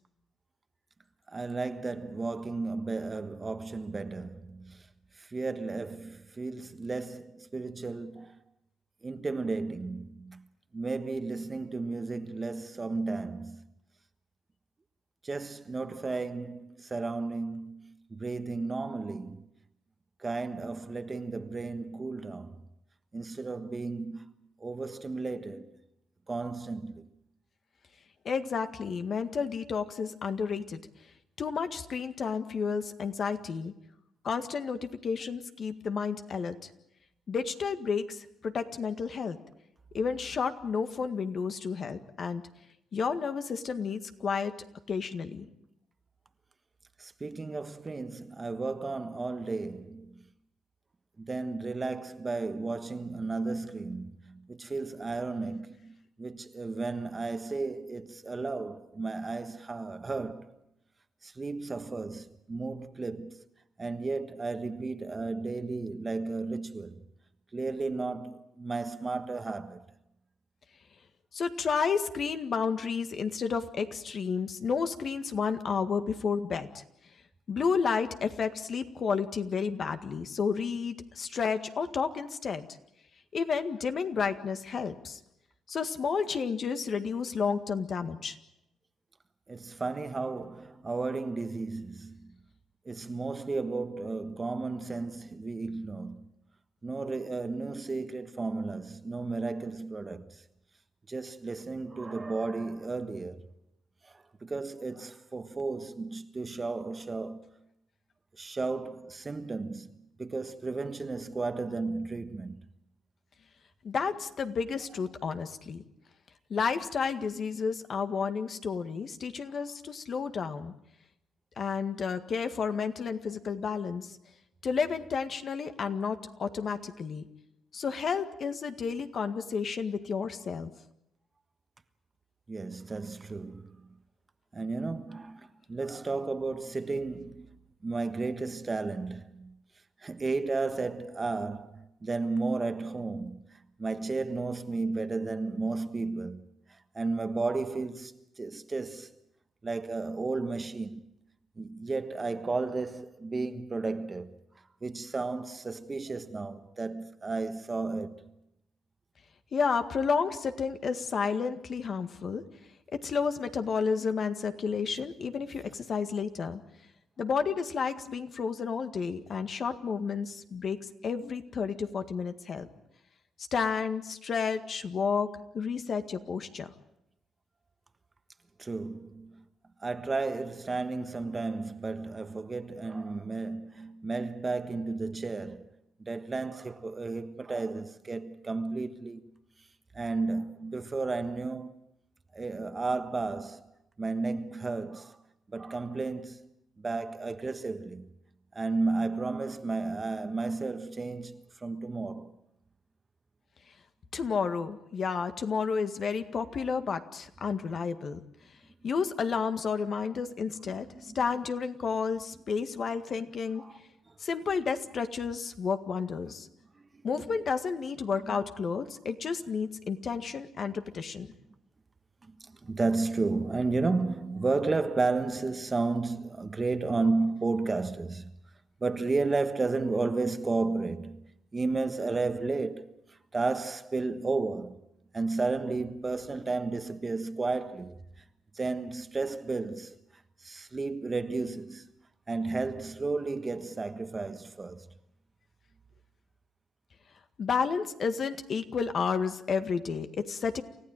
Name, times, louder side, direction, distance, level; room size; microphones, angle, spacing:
voice 1, 1.3-4.9 5.2-8.4 9.0-10.4 10.7-13.6 15.2-19.5 20.2-22.6 23.1-24.3 24.6-25.7 26.3-27.1 47.0-50.2 51.2-60.5 61.2-63.4 63.8-67.0 67.5-69.9 89.5-92.3 92.8-96.2 96.8-100.4 101.1-103.5 104.0-107.5 108.3-112.6 132.5-133.8 134.5-137.5 137.8-139.6 140.0-146.4 146.7-149.1 149.6-151.0 151.6-154.3 154.8-158.3 178.6-179.4 179.8-185.7 186.0-189.2 189.9-191.7 192.3-193.7 194.0-195.2 195.5-198.1 198.5-202.3 210.6-211.2 213.6-213.8 214.1-214.2 216.7-217.2 218.2-218.4 222.2-228.3 228.8-231.2 231.5-234.8 235.1-238.2 238.5-241.9 242.3-244.8, right 3 dB, 30° right, 1.4 m, -33 dB
voice 2, 28.3-30.8 31.4-33.7 34.2-36.6 37.3-39.4 39.9-42.4 42.9-44.5 44.9-45.5 71.3-76.8 77.5-82.7 83.3-85.2 85.7-88.4 113.8-115.8 116.5-120.7 121.6-124.1 124.6-127.2 127.7-130.7 159.5-162.4 163.0-166.6 167.2-172.7 173.5-175.3 175.5-176.7 204.1-208.2 208.8-213.6 214.2-216.5 217.0-221.3 247.4-250.6, left 5 dB, 50° left, 1.8 m, -31 dB
28.5 x 15.0 x 9.0 m
cardioid pair, 90°, 0 cm